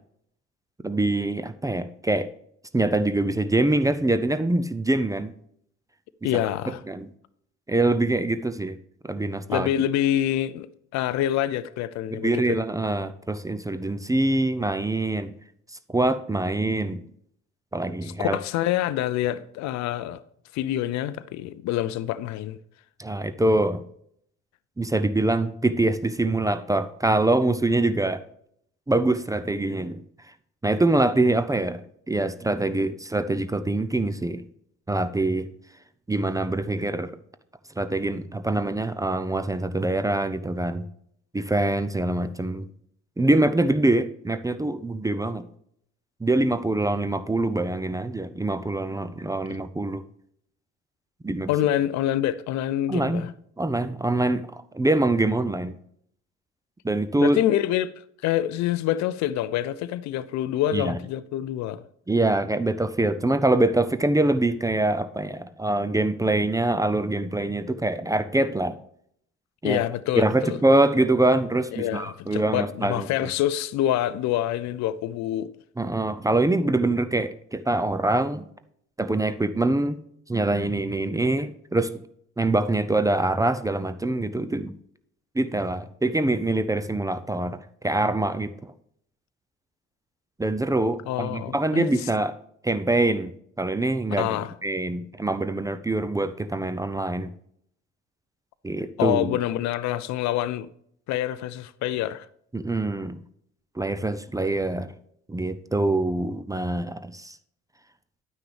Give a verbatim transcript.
Lebih apa ya? Kayak senjata juga bisa jamming kan, senjatanya kan bisa jam kan, bisa Iya, ngebut kan. Ya lebih kayak gitu sih, lebih lebih nostalgia, lebih uh, real aja kelihatannya lebih begitu. real. eh. Terus Insurgency main, Squad main, apalagi Squad Hell. saya ada lihat uh, videonya tapi belum sempat main. Nah, itu bisa dibilang P T S D simulator. Kalau musuhnya juga bagus strateginya. Nah, itu ngelatih apa ya? Ya strategi strategical thinking sih. Ngelatih gimana berpikir strategi apa namanya? eh, nguasain satu daerah gitu kan. Defense segala macem. Dia mapnya gede, mapnya tuh gede banget. Dia lima puluh lawan lima puluh, bayangin aja. Lima puluh lawan lawan lima puluh di map sih. Online online bet online game Online, lah. online, online. Dia emang game online. Dan itu Berarti mirip-mirip kayak sejenis Battlefield dong. Battlefield kan tiga puluh dua lawan iya. tiga puluh dua. Iya, kayak Battlefield. Cuman kalau Battlefield kan dia lebih kayak apa ya? eh, gameplaynya, alur gameplaynya itu kayak arcade lah. Ya, Iya, betul, geraknya betul. cepet gitu kan, terus Iya, bisa bilang cepat dua nostalgia. versus dua dua ini dua kubu. Heeh. Kalau ini bener-bener kayak kita orang, kita punya equipment, senjata ini ini ini, terus nembaknya itu ada arah segala macem gitu, itu detail lah. Jadi kayak mi- military simulator, kayak Arma gitu. Dan seru. Kalau Arma Oh, kan dia bisa s- campaign. Kalau ini nggak ada ah, campaign. Emang bener-bener pure buat kita main online. Gitu. oh benar-benar langsung lawan player versus player. Mm-mm. Player versus player. Gitu, Mas.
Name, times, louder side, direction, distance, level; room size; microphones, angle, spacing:
voice 1, 0.8-2.3 2.7-5.3 6.9-7.1 7.7-8.8 9.0-9.7 12.1-15.3 15.9-17.0 17.7-18.4 23.0-23.8 24.8-28.2 28.9-30.0 30.6-31.8 32.1-34.4 34.9-35.5 36.1-37.1 37.8-40.8 41.3-42.7 43.2-45.4 46.2-50.0 51.2-51.5 52.9-53.2 53.6-55.8 56.8-57.4 60.7-60.9 62.1-68.8 69.6-69.8 70.2-73.3 75.8-78.5 79.0-80.0 80.3-81.9 82.4-84.7 85.3-88.7 90.4-92.3 92.6-93.3 93.6-97.3 98.6-99.4 102.5-103.2 103.8-104.9 105.3-107.4, right 2 dB, 10° right, 0.6 m, -24 dB
voice 2, 6.2-6.8 9.5-10.7 10.9-12.6 18.0-20.2 20.5-22.6 51.5-53.3 57.2-57.9 58.2-61.8 69.6-70.6 71.7-75.5 91.1-92.1 94.2-94.5 99.0-100.7 101.1-102.3, left 12 dB, 50° left, 0.5 m, -26 dB
10.5 x 9.3 x 3.4 m
figure-of-eight pair, 50°, 35 cm